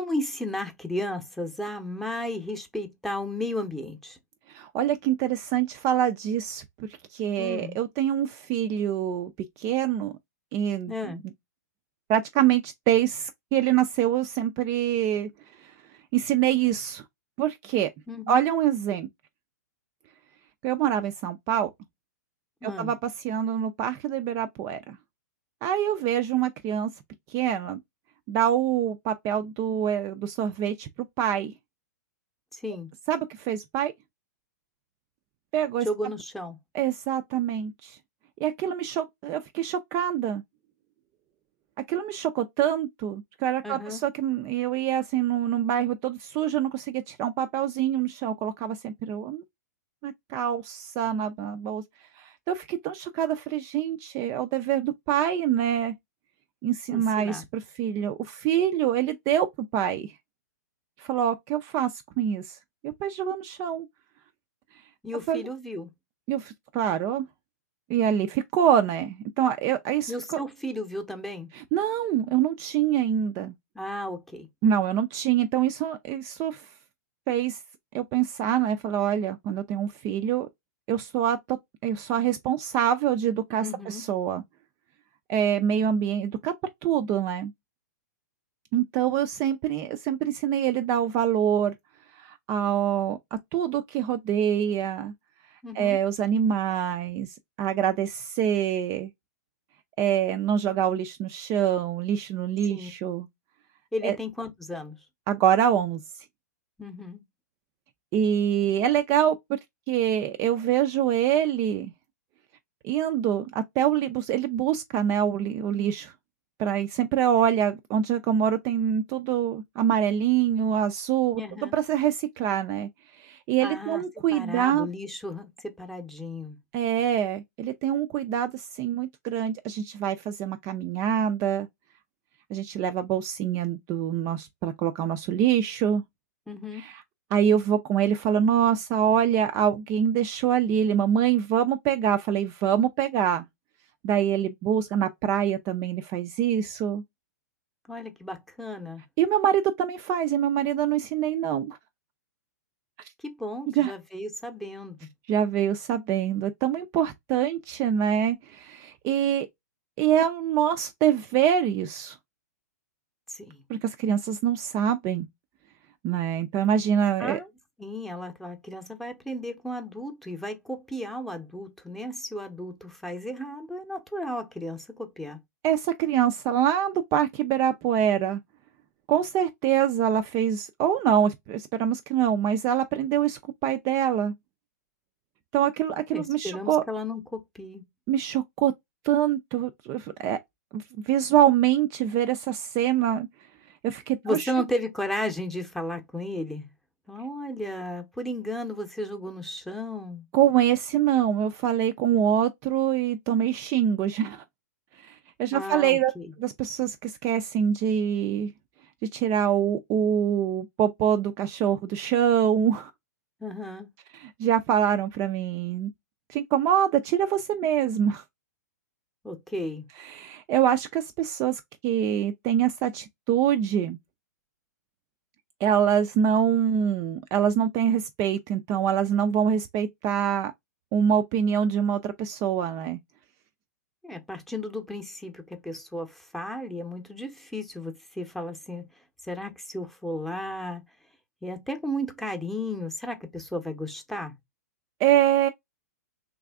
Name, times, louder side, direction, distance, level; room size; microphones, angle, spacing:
voice 1, 0.0-4.2 7.4-7.8 10.9-11.2 18.1-18.4 22.6-22.9 32.5-32.9 35.8-36.6 43.6-44.0 56.9-57.4 65.0-65.9 70.1-71.5 73.7-74.5 83.6-84.0 95.6-96.0 102.7-102.9 103.9-105.0 106.8-107.2 121.3-121.7 123.6-124.0 124.3-126.6 136.5-136.8 147.9-149.0 153.2-155.1 163.3-163.6 167.2-167.5 167.8-175.4 186.1-187.9 194.2-196.7 197.1-200.3 205.5-206.3 213.4-213.9 219.2-219.9 234.0-238.9 239.2-240.8 241.4-244.4, left 1 dB, 5° left, 0.7 m, -34 dB
voice 2, 4.5-9.3 9.6-10.1 10.5-11.2 12.1-15.3 15.6-15.7 16.1-17.0 17.4-17.9 18.3-19.1 20.6-21.7 22.6-25.0 25.6-26.9 27.3-27.8 28.3-30.9 31.2-31.5 33.1-33.9 35.5-35.9 36.7-38.0 38.4-40.4 41.9-49.4 50.0-51.8 52.2-55.9 56.6-60.1 61.0-62.6 62.8-63.9 65.3-65.4 66.3-67.3 67.9-70.4 71.5-73.5 74.6-76.7 77.3-77.6 77.9-80.5 80.9-84.4 85.3-86.5 86.8-87.5 88.7-91.7 92.2-95.1 95.8-97.3 97.6-99.1 100.0-103.3 104.0-104.2 105.3-106.0 108.1-109.6 109.9-111.9 112.8-116.1 116.6-122.9 123.2-124.9 126.7-131.7 132.5-136.0 136.8-137.0 137.3-143.4 144.0-147.0 149.2-151.8 153.8-153.9 155.3-159.5 160.0-162.2 163.7-165.3 166.0-167.4 175.6-178.4 179.1-184.3 185.5-186.8 188.1-188.7 189.0-190.4 190.7-193.3 193.8-194.5 200.3-204.4 205.0-206.1 206.4-208.5 209.1-212.9 214.1-215.9 216.3-218.2 220.0-224.0 225.6-230.5 230.9-233.0 245.0-245.5, right 10 dB, 30° right, 0.4 m, -25 dB
3.3 x 2.4 x 3.4 m
hypercardioid pair, 125°, 10 cm